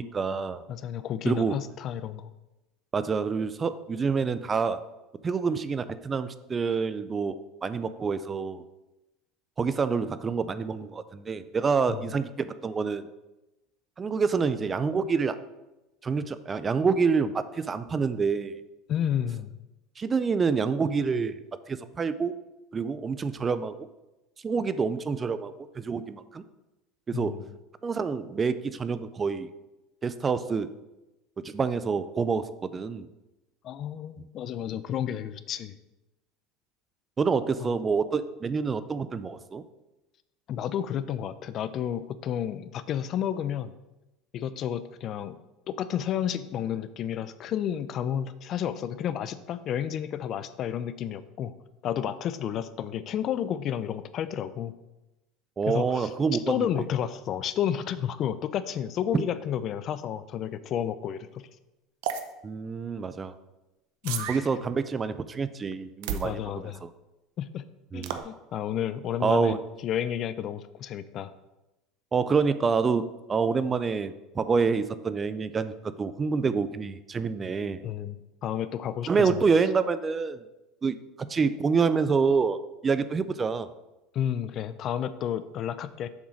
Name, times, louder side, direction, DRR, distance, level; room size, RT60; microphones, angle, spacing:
voice 1, 0.0-0.6 1.2-1.5 2.9-4.8 5.2-8.6 9.6-13.1 14.0-15.4 16.0-18.5 20.0-21.4 21.7-22.3 22.7-23.8 24.4-26.4 27.1-27.4 27.8-29.5 30.0-30.7 31.4-33.1 37.2-39.6 55.6-56.8 59.1-59.2 62.4-63.3 64.3-66.9 67.9-68.2 69.2-69.6 72.1-73.0 73.3-77.8 79.1-80.4 80.8-83.7, right 5 dB, 25° right, 13 dB, 0.4 m, -27 dB
voice 2, 0.7-2.3 11.9-12.0 18.9-19.5 27.1-27.5 33.6-35.7 37.6-37.7 40.5-43.7 44.3-45.4 45.7-51.5 51.8-54.7 55.7-61.5 64.0-64.3 66.2-66.8 67.4-67.7 67.9-71.3 77.8-79.4 84.1-86.1, left 9 dB, 45° left, 14 dB, 0.4 m, -31 dB
sound 1, 62.0-62.2 64.0-64.4 66.0-66.3 68.0-68.2, right 8 dB, 75° right, 0.7 m, -31 dB
7.1 x 3.9 x 6.2 m, 0.99 s
supercardioid pair, 125°, 0 cm